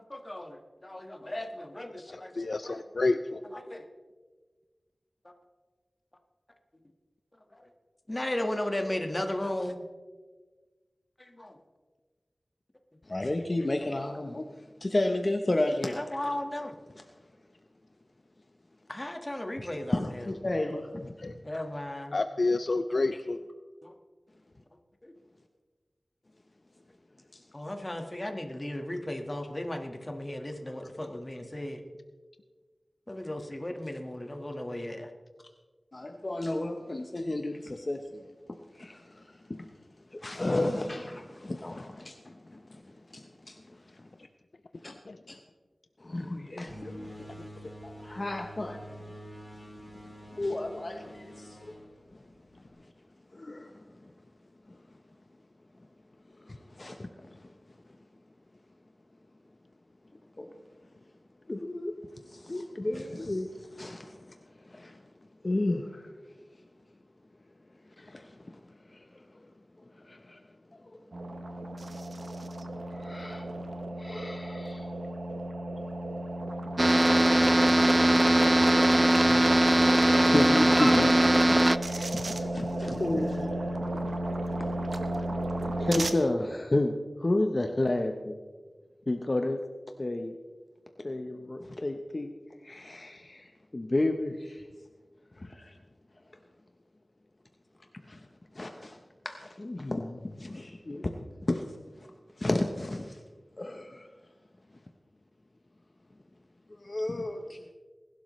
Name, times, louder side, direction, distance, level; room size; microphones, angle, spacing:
voice 1, 0.0-2.3 2.6-2.8 3.5-3.8 7.5-7.6 8.1-9.8 11.2-11.6 15.9-16.7 18.9-20.3 21.4-22.2 23.8-23.9 25.0-25.1 27.5-31.8 33.1-35.1, left 1 dB, 30° left, 1.6 m, -35 dB
voice 2, 2.1-3.4 21.2-21.3 22.1-23.4 45.1-45.2, left 3 dB, 70° left, 0.5 m, -29 dB
voice 3, 13.1-16.0 16.9-17.0 19.6-21.4 27.3-27.4 35.9-39.7 40.1-44.3 44.8-45.0 45.3-45.4 46.0-47.4 47.6-49.0 50.0-52.3 52.5-52.9 53.3-54.1 54.7-54.8 56.4-57.8 60.4-60.5 61.5-65.1 65.4-66.2 68.0-69.5 69.9-70.4 70.7-71.0 72.7-73.5 74.0-75.0 79.2-79.5 80.0-83.8 84.6-84.7 85.8-88.4 89.1-89.6 90.0-90.4 91.0-92.3 92.6-94.7 95.3-95.8 98.0-98.3 98.5-99.0 99.2-101.1 101.5-102.1 102.4-103.2 103.6-104.1 106.7-107.7, left 2 dB, 45° left, 0.9 m, -33 dB
sound 1, 46.7-52.7, equal, 10° left, 3.3 m, -47 dB
sound 2, 71.1-86.1, right 1 dB, 75° right, 1.0 m, -34 dB
sound 3, 76.8-81.8, right 1 dB, 20° right, 0.4 m, -21 dB
21.0 x 12.0 x 3.2 m
wide cardioid pair, 60°, 0 cm